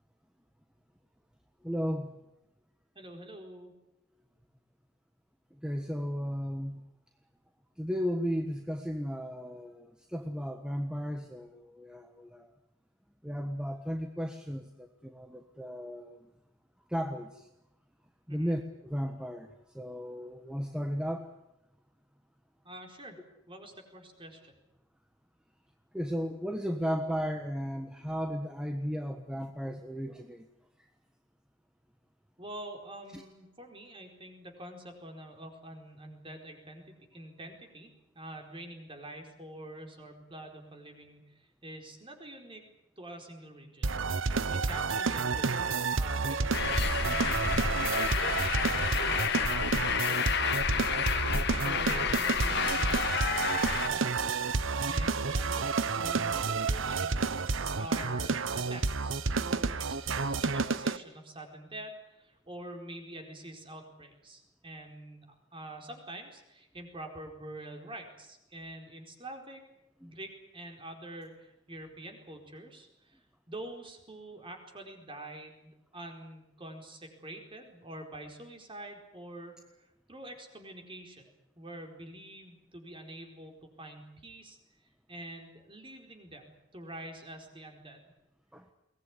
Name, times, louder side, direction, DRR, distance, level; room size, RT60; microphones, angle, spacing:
voice 1, 1.6-2.1 5.6-6.8 7.8-12.5 13.2-14.6 15.0-16.2 16.9-17.4 18.3-19.5 19.7-21.3 25.9-30.4 70.0-70.1 88.5-88.6, equal, 5° right, 4 dB, 1.4 m, -34 dB
voice 2, 2.9-3.7 18.3-18.6 22.6-23.2 23.5-24.5 32.4-42.6 43.0-44.0 44.5-54.1 54.8-69.6 70.0-81.3 81.6-84.6 85.1-88.1, right 1 dB, 25° right, 3 dB, 4.6 m, -46 dB
sound 1, 43.8-61.0, right 4 dB, 85° right, 1.0 m, -30 dB
Truck, 46.5-53.9, left 6 dB, 60° left, 1.6 m, -30 dB
22.5 x 19.5 x 9.8 m, 0.89 s
head